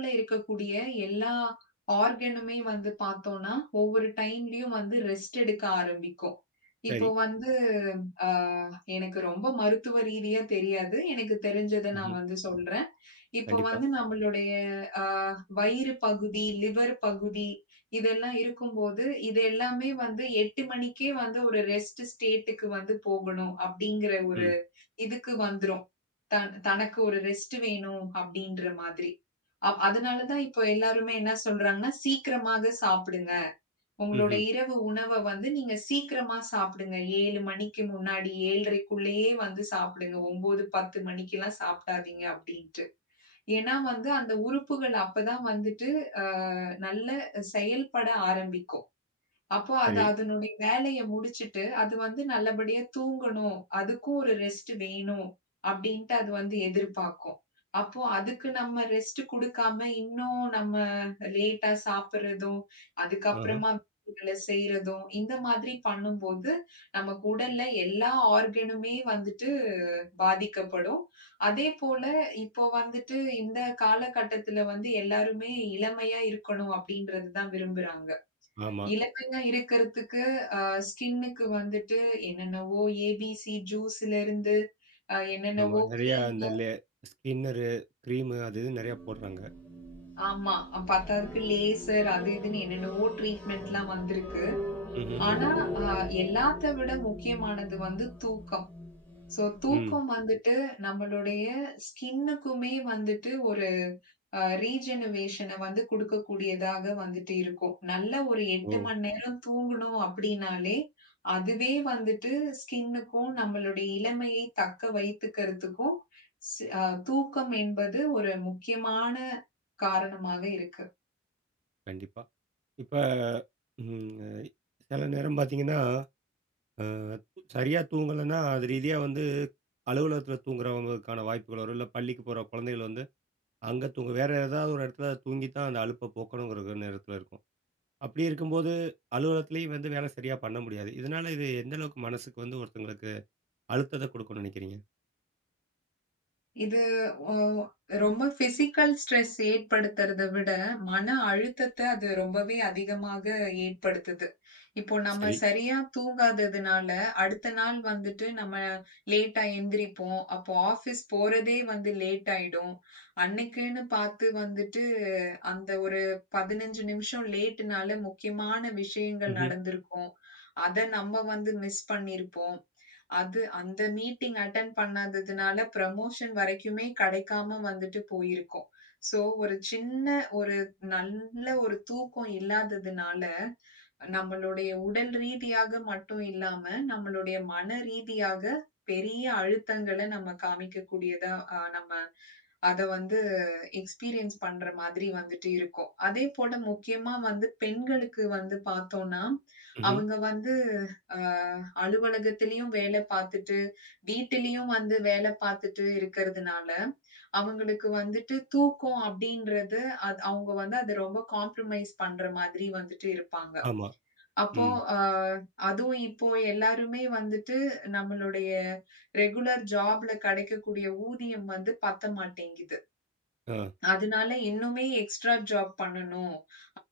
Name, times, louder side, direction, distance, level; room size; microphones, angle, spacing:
voice 1, 0.0-1.6 1.9-6.4 6.8-17.6 17.9-24.6 25.0-25.8 26.3-29.1 29.6-33.5 34.0-42.9 43.5-48.8 49.5-55.3 55.6-57.4 57.7-63.8 64.2-78.2 78.9-84.7 85.1-86.6 90.2-94.6 95.2-98.7 99.3-104.0 104.3-110.9 111.2-119.4 119.8-120.9 146.6-172.6 172.9-213.7 214.4-222.8 223.8-226.8, left 1 dB, 45° left, 1.9 m, -30 dB
voice 2, 13.5-13.8 24.4-24.5 34.1-34.4 49.9-50.1 63.3-63.6 78.6-78.9 85.6-89.5 94.9-95.2 99.7-100.0 108.6-108.9 121.9-122.2 122.8-123.4 123.8-124.5 124.9-126.1 126.8-127.2 127.5-129.5 129.9-133.1 133.6-137.2 138.0-143.2 143.7-144.8 155.2-155.4 169.3-169.5 199.8-200.0 213.6-213.9 214.5-214.8 223.5-223.7, right 4 dB, 35° right, 0.3 m, -32 dB
sound 1, 88.8-99.7, left 1 dB, 10° left, 0.7 m, -39 dB
3.3 x 2.1 x 3.6 m
head